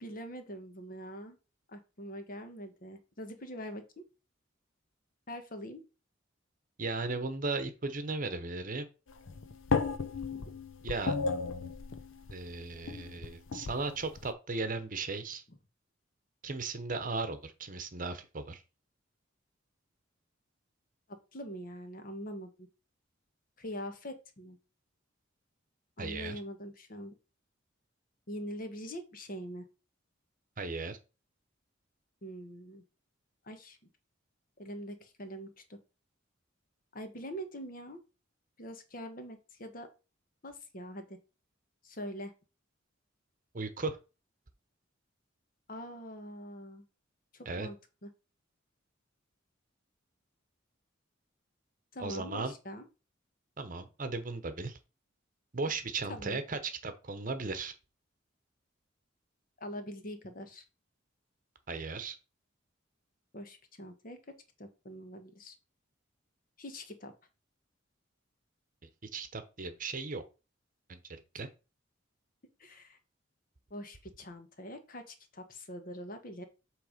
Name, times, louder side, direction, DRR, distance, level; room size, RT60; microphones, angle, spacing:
voice 1, 0.0-1.4 1.7-4.0 5.3-5.8 10.3-10.5 13.1-13.3 15.5-15.6 21.1-22.7 23.6-24.6 26.0-27.1 28.3-29.6 32.2-32.8 33.4-33.8 34.6-35.8 36.9-38.0 38.6-39.9 40.4-41.2 41.8-42.3 45.7-46.8 47.3-47.8 48.0-48.1 51.9-52.9 56.1-56.4 59.6-60.6 63.3-64.2 64.6-65.6 66.6-67.1 72.6-73.0 73.7-76.4, equal, 45° left, 8 dB, 1.2 m, -43 dB
voice 2, 6.8-8.9 10.8-11.2 12.3-15.4 16.4-18.6 26.0-26.4 30.6-31.0 43.5-44.0 47.4-47.7 52.0-52.5 53.6-54.8 55.5-57.7 61.7-62.2 69.1-70.2 70.9-71.0 71.3-71.5, right 3 dB, 45° right, 9 dB, 0.9 m, -36 dB
sound 1, 9.1-14.3, left 4 dB, 80° left, 0.7 m, -35 dB
7.8 x 3.3 x 5.0 m, 0.31 s
head